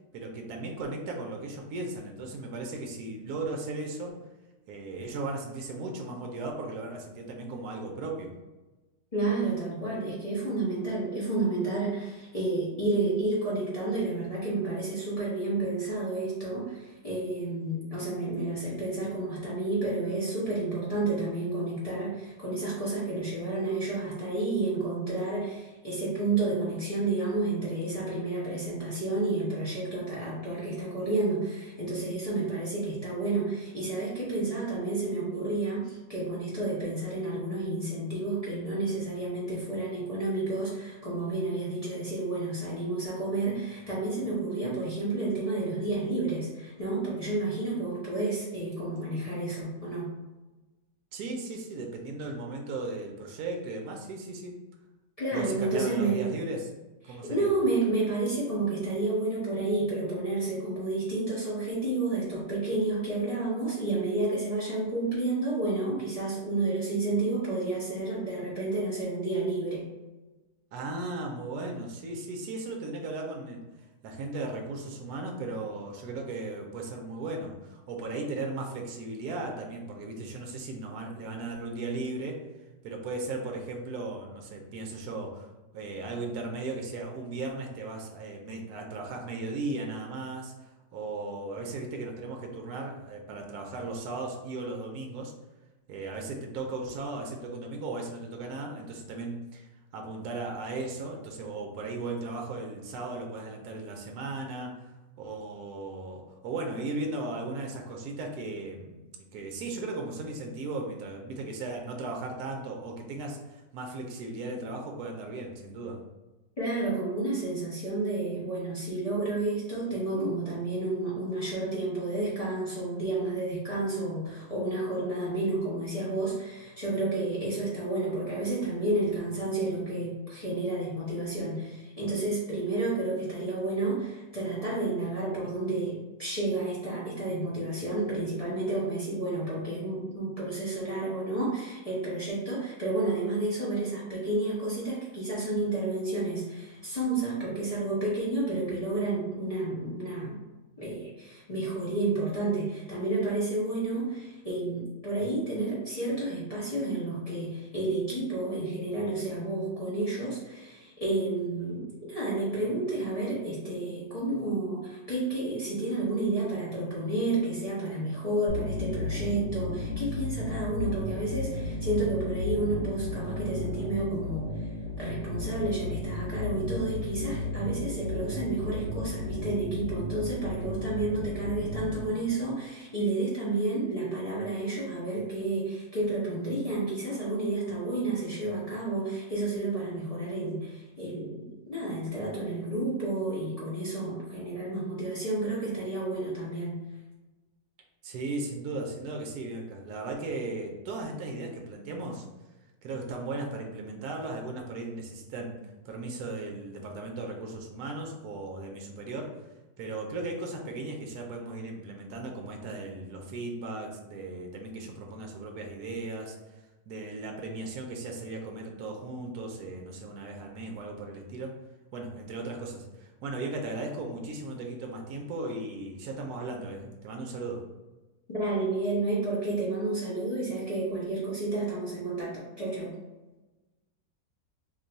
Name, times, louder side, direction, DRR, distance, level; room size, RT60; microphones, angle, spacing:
voice 1, 0.1-4.2 4.7-8.3 51.1-54.6 55.3-56.7 57.0-57.5 70.7-73.6 74.0-82.4 82.8-95.3 95.9-104.9 105.2-116.0 198.0-202.3 202.8-209.4 209.8-216.4 216.9-221.5 221.9-227.6, right 2 dB, 70° right, 1 dB, 1.0 m, -36 dB
voice 2, 9.1-50.1 55.2-56.2 57.1-69.8 116.6-150.4 150.8-174.7 175.0-196.8 228.3-232.9, right 2 dB, 35° left, -8 dB, 0.5 m, -30 dB
sound 1, 168.5-182.0, left 2 dB, 65° left, 1.3 m, -34 dB
3.1 x 2.3 x 3.9 m, 1.1 s
omnidirectional pair, 1.9 m